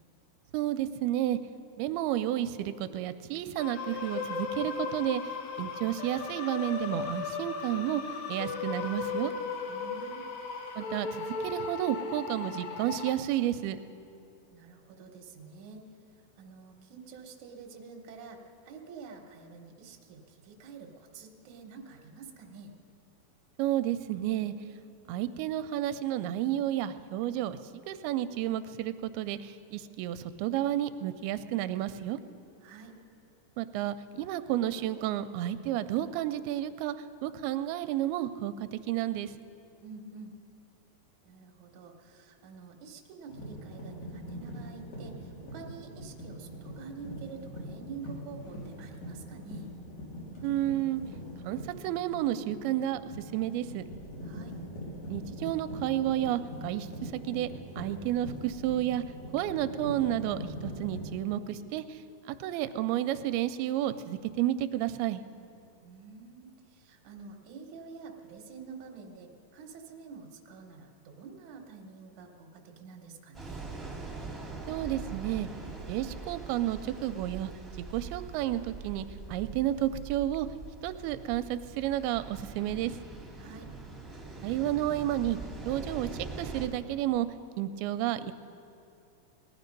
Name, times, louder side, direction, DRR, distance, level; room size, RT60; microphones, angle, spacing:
voice 1, 0.5-1.4 1.8-8.0 8.3-9.3 10.8-13.8 23.6-24.5 25.1-27.6 27.9-32.2 33.6-37.0 37.2-39.4 50.4-51.0 51.4-53.8 55.1-57.5 57.8-59.0 59.3-65.2 74.7-75.5 75.9-77.5 77.9-80.5 80.8-83.0 84.4-85.4 85.7-87.3 87.6-88.3, right 12 dB, 85° right, 12 dB, 2.5 m, -31 dB
sound 1, 3.6-13.1, left 5 dB, 70° left, 2.6 m, -36 dB
voice 2, 9.7-10.2 14.5-15.9 16.4-22.7 32.6-33.0 39.8-40.3 41.2-49.7 54.2-54.6 65.8-73.7 83.4-83.7, right 5 dB, 65° right, 1 dB, 2.0 m, -48 dB
sound 2, 43.3-61.2, equal, 55° left, 3.9 m, -43 dB
sound 3, 73.3-86.7, right 4 dB, ahead, 1.1 m, -42 dB
19.5 x 12.5 x 5.3 m, 2.6 s
omnidirectional pair, 4.4 m